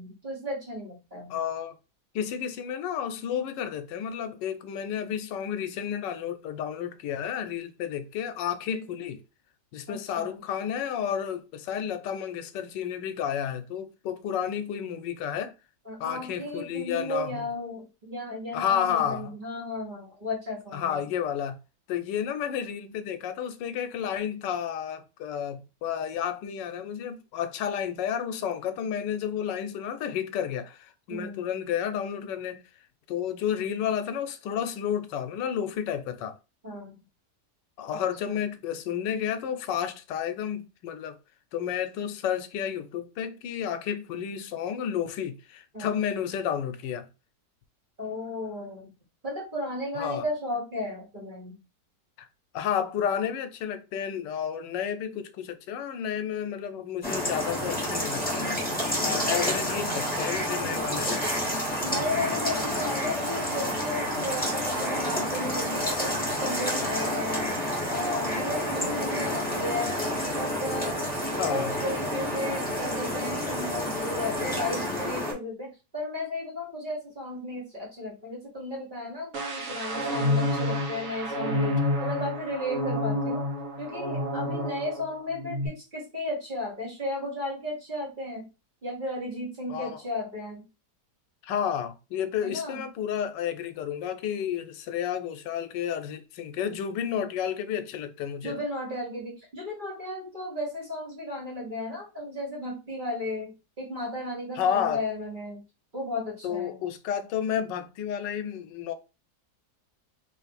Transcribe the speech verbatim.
तो इसलिए अच्छा नहीं लगता है। आ, किसी किसी में ना स्लो भी कर देते हैं। मतलब एक मैंने अभी सॉन्ग रिसेंट में डाउनलोड डाउनलोड किया है रील पे देख के, आंखें खुली, जिसमें अच्छा। शाहरुख खान है और शायद लता मंगेशकर जी ने भी गाया है। तो वो पुरानी कोई मूवी का है, आंखें आंखें खुली या खुली ना हो या हो। या या हाँ हो हाँ रही, हाँ हाँ हाँ, वो अच्छा सॉन्ग हाँ, है। ये वाला। तो ये ना मैंने रील पे देखा था, उसमें का एक लाइन था, क- प- याद नहीं आ रहा मुझे, अच्छा लाइन था यार उस सॉन्ग का। तो मैंने जब वो लाइन सुना तो हिट कर गया, तो मैं हम्म। तुरंत गया डाउनलोड करने। तो जो रील वाला था ना उस थोड़ा स्लो था, मतलब लोफी टाइप का था। हाँ। और जब अच्छा। मैं सुनने गया तो फास्ट था एकदम, मतलब। तो मैं तो सर्च किया यूट्यूब पे कि आंखें खुली सॉन्ग लोफी, तब हाँ। मैंने उसे डाउनलोड किया। ओ, मतलब पुराने गाने का हाँ शौक है तुम्हें। हाँ, पुराने भी अच्छे लगते हैं और नए भी कुछ कुछ अच्छे हैं। और नए में मतलब मुझे ज्यादा तो अच्छे नहीं लगते हैं, एवरेज ही लगते हैं मुझे नए वाले भी। नए गाने में भी पहले जैसे फिल्मों में भी होता था कि हाँ फिल्म सुन रहे हैं गाने, आ, मतलब सुन रहे हैं या फिर मतलब हाँ कोई एक दो जो जैसे रहते सारी चीजें ही सुन लेते हैं। पर मैं सही बताऊं, मुझे ऐसे सॉन्ग नहीं अच्छे अच्छे लगते हैं जैसे तुमने बताया ना कि पुराने सॉन्ग अच्छे लगते हैं नए सॉन्ग नहीं, तो मैं काफी रिलेट कर पाती हूँ। क्योंकि अभी नए सॉन्ग में फिर किस किसके ही अच्छे आते हैं, श्रेया घोषाल के अच्छे आते हैं या फिर अरिजीत सिंह के अच्छे हाँ आते हैं। हाँ, ये पे है इस ना। पे मैं पूरा एग्री करूंगा कि श्रेया घोषाल के, अरिजीत सिंह के, जुबिन नौटियाल के भी अच्छे लगते हैं मुझे। जुबिन नौटियाल के भी, जुबिन नौटियाल तो अब वैसे सॉन्ग्स भी गाने लग गए हैं ना, तब जैसे भक्ति वाले, एक माता रानी का सॉन्ग गाया हाँ, उन्होंने, वो बहुत तो अच्छा है। उसका तो मैं भक्ति वाला ही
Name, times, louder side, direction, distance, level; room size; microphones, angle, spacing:
voice 1, 0.0-1.4 9.9-10.4 15.8-21.1 31.1-31.5 36.6-37.0 37.9-38.4 45.7-46.0 48.0-48.9 49.2-51.6 59.0-59.6 61.8-67.5 67.9-70.0 70.4-71.0 71.4-81.7 82.0-83.4 83.8-88.5 88.8-90.7 92.4-92.8 98.4-105.6 105.9-106.8, left 1 dB, 30° right, 1.2 m, -34 dB
voice 2, 1.3-1.7 2.1-9.2 9.7-15.5 16.0-17.4 18.5-19.3 20.7-21.6 21.9-32.6 33.1-36.4 37.8-41.2 41.5-47.1 50.0-50.2 52.5-58.6 58.9-61.1 71.3-71.8 89.7-90.0 91.4-98.6 104.6-105.0 106.4-108.9, left 9 dB, 85° left, 1.2 m, -31 dB
sound 1, 57.0-75.3, equal, 5° left, 1.2 m, -29 dB
sound 2, 79.3-85.1 85.4-85.7, left 1 dB, 55° right, 1.3 m, -29 dB
3.3 x 2.5 x 4.1 m
omnidirectional pair, 1.9 m